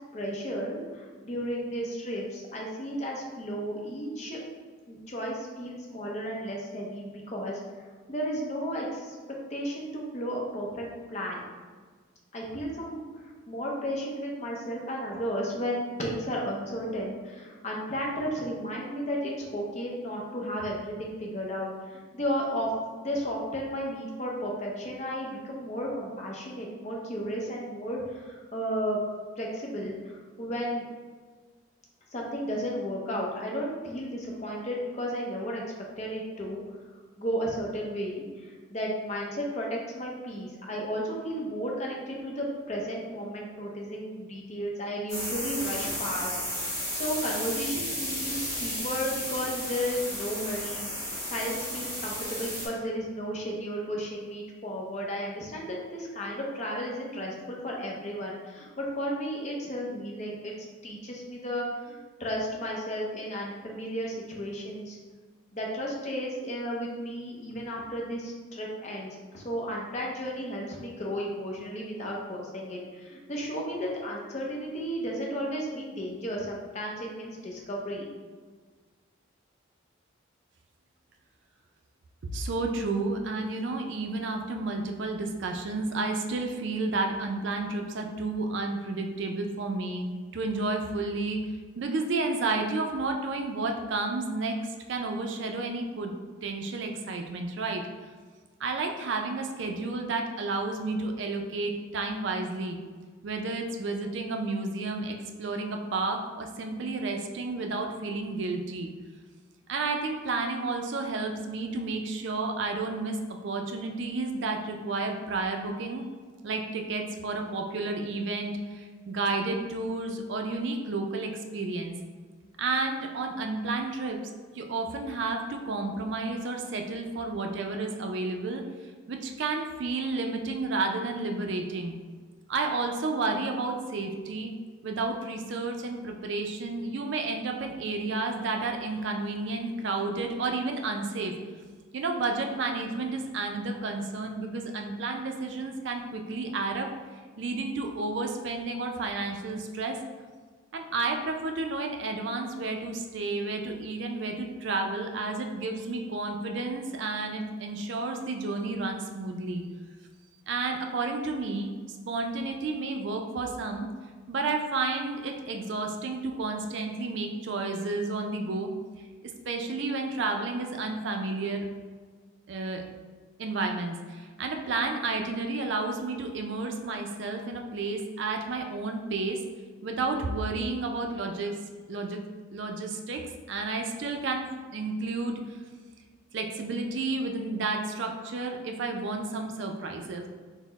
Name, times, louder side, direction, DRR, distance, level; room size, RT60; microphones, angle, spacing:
voice 1, 0.1-4.4 4.9-9.2 9.5-11.4 12.3-22.7 23.0-29.0 29.4-30.9 32.1-35.6 36.0-36.6 36.9-60.5 60.8-65.0 65.5-78.1, equal, 35° left, -2 dB, 0.6 m, -34 dB
sound 1, 45.1-52.7, equal, 20° left, 1.2 m, -33 dB
voice 2, 82.2-90.1 90.3-91.4 91.8-94.6 94.9-96.1 96.4-97.8 98.6-102.8 103.2-108.9 109.7-116.0 116.4-122.0 122.6-124.2 124.5-128.6 129.1-131.9 132.5-134.5 134.8-141.3 141.9-146.9 147.4-150.0 150.7-159.6 160.5-163.9 164.3-168.7 169.2-171.7 172.5-172.8 173.4-179.4 179.8-181.5 181.9-182.2 182.5-183.2 183.5-185.4 186.3-190.3, right 3 dB, 65° right, 3 dB, 0.4 m, -31 dB
4.1 x 2.1 x 3.9 m, 1.5 s
head